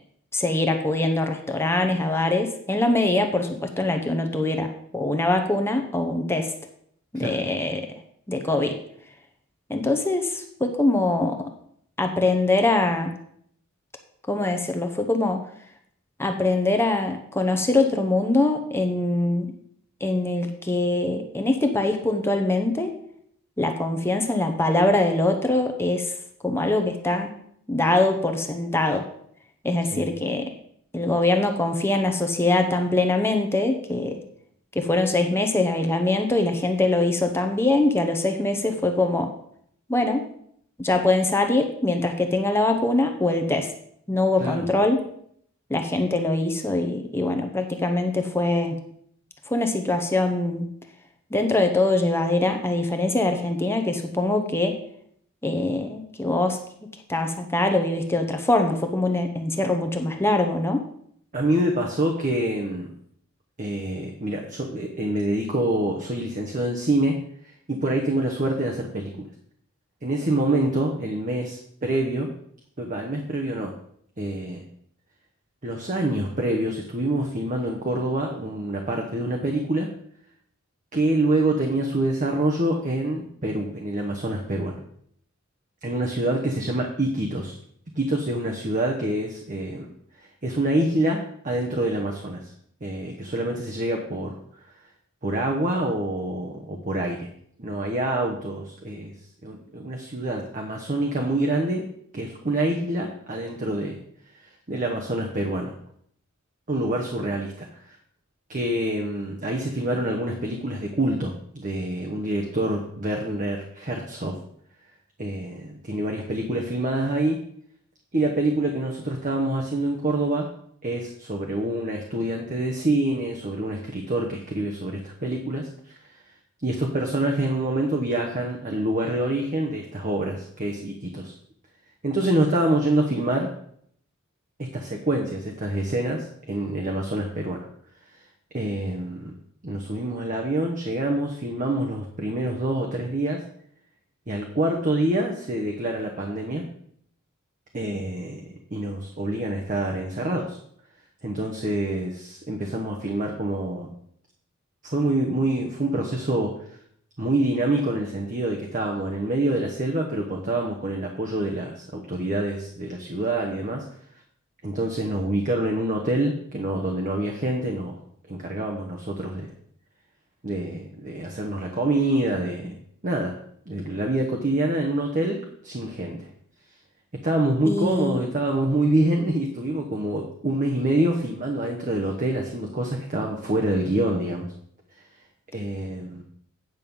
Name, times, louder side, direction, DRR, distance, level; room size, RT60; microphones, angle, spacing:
voice 1, 0.3-4.7 4.9-6.5 7.1-7.9 8.3-8.7 9.7-11.5 12.0-13.1 14.3-15.4 16.2-19.5 20.0-22.9 23.6-26.2 26.4-27.3 27.7-29.0 29.6-30.5 30.9-34.2 34.7-39.3 39.9-40.2 40.8-43.7 44.1-45.0 45.7-48.8 49.5-50.7 51.3-54.8 55.4-56.6 57.1-60.8 177.7-178.2, left 2 dB, 10° left, 5 dB, 0.8 m, -23 dB
voice 2, 61.3-62.9 63.6-67.2 67.7-69.3 70.0-72.3 72.8-73.7 74.2-74.6 75.6-79.9 80.9-84.8 85.8-87.6 88.0-89.9 90.2-92.5 92.8-94.4 95.2-97.3 97.6-99.1 99.4-101.8 102.1-104.0 104.4-105.7 106.7-108.0 108.5-114.3 115.2-117.4 118.1-120.5 120.8-126.2 126.6-131.3 132.0-133.5 134.6-137.7 138.5-139.4 139.6-143.4 144.3-146.6 147.7-148.4 148.7-150.6 151.2-153.9 154.8-156.5 157.2-163.8 164.6-168.0 168.3-169.5 170.4-173.3 173.7-176.3 177.2-184.5 185.5-186.2, right 1 dB, 40° right, 1 dB, 1.0 m, -26 dB
9.2 x 6.4 x 5.4 m, 0.66 s
head